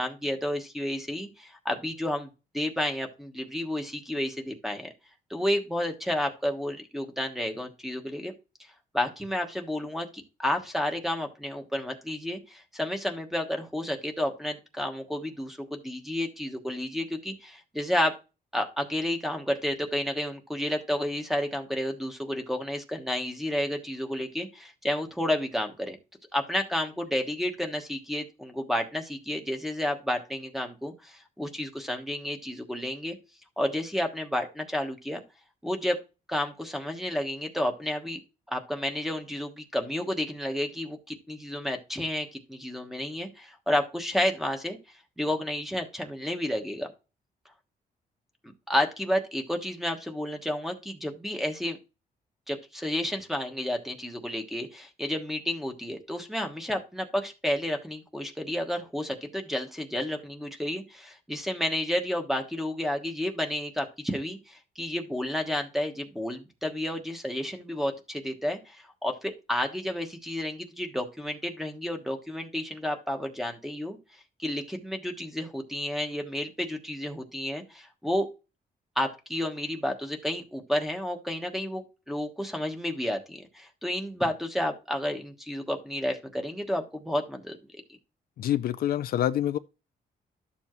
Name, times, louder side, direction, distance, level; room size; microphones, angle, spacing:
voice 1, 0.0-2.3 2.5-4.9 5.3-8.3 8.9-10.1 10.4-18.1 18.5-26.0 26.3-33.2 33.6-35.2 35.6-36.0 36.3-38.2 38.5-44.8 45.2-46.9 48.7-51.8 52.5-74.0 74.4-78.3 79.0-87.6, left 1 dB, ahead, 1.2 m, -31 dB
voice 2, 88.4-89.6, left 11 dB, 70° left, 0.5 m, -26 dB
12.0 x 7.1 x 3.1 m
wide cardioid pair, 170°, 16 cm